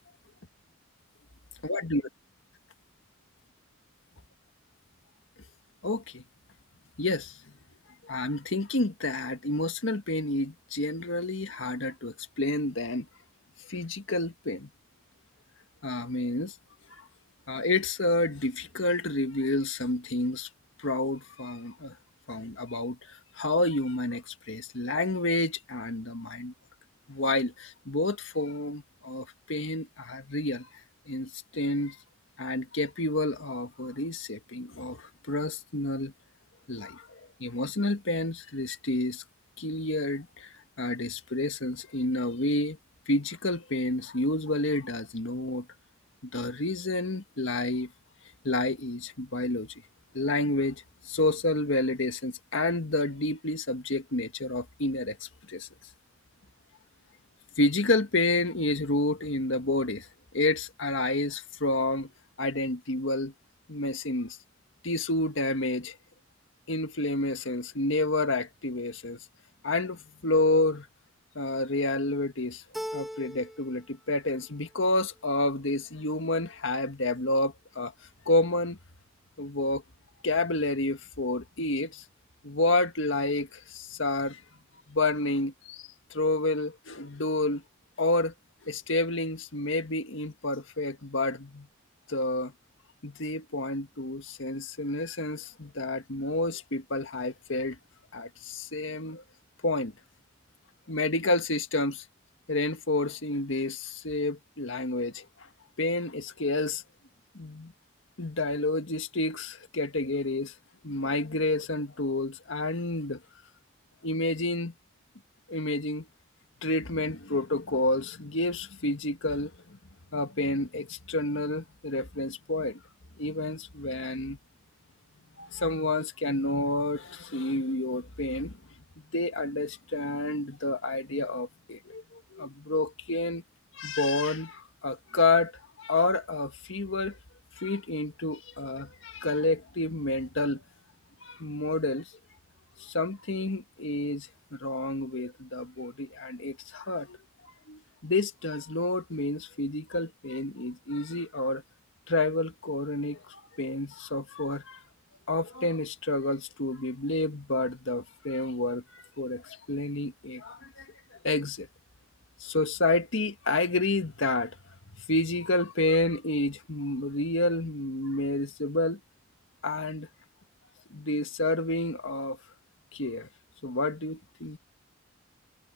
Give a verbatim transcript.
What do you? Okay. Yes. I'm thinking that emotional pain is generally harder to explain than physical pain. Uh, means uh, it's uh, difficult to reveal some things proud found, uh, found about how human express language and the mind work. While both forms of pain are real, instant and capable of reshaping of personal life. Emotional pain resists clear uh, expressions in a way physical pain usually does not. The reason life lie is biology, language, social validations, and the deeply subject nature of inner expressions. Physical pain is rooted in the body. It arises from identifiable machines, tissue damage, inflammations, never activations, and floor uh, realities of predictability patterns. Because of this, humans have developed a common vocabulary for it. Words like sharp, burning, throwable, dull, or stablings may be imperfect, but the they point to sensations that most people have felt at same point. Medical systems reinforcing this shape language. Pain scales, diagnostics categories, migration tools, and imaging imaging treatment protocols gives physical uh, pain external reference point. Events when someone cannot see your pain, they understand the idea of it. A broken bone, a cut, or a fever fit into a collective mental models. Something is wrong with the body and its heart. This does not mean physical pain is easy or trivial. Chronic pain suffer often struggles to be believed, but the framework for explaining it exists. Society agrees that physical pain is real, measurable, and deserving of care. So, what do you think?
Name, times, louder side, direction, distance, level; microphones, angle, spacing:
voice 1, 1.6-2.0 5.8-6.2 7.0-7.4 8.0-13.0 13.7-14.7 15.8-16.5 16.9-17.1 17.5-20.5 20.8-22.0 22.3-26.5 27.1-30.7 31.1-32.0 32.4-36.1 36.7-39.2 39.6-42.8 43.1-45.7 46.3-47.9 48.4-49.7 50.1-55.7 57.6-60.1 60.3-62.1 62.4-63.3 63.7-64.4 64.8-66.0 66.7-69.2 69.6-70.9 71.3-72.6 72.9-77.9 78.2-78.8 79.4-79.8 80.2-82.0 82.4-84.4 84.9-87.6 88.0-88.3 88.6-91.7 92.1-92.5 93.0-97.8 98.1-99.2 99.6-99.9 100.9-102.0 102.5-105.2 105.8-106.8 107.3-107.7 108.2-110.5 110.8-113.2 114.0-114.7 115.5-116.1 116.6-119.8 120.1-122.8 123.2-124.4 125.4-128.6 129.1-133.4 133.7-135.5 135.8-137.2 137.6-140.6 141.2-142.1 142.8-147.2 147.7-151.6 152.1-154.8 155.3-161.7 162.4-164.6 165.0-169.0 169.6-170.1 170.9-172.4 172.9-173.3 173.6-174.6, left 2 dB, 75° left, 1.6 m, -29 dB
Keyboard (musical), 72.7-73.9 74.2-74.9, equal, ahead, 1.2 m, -40 dB
head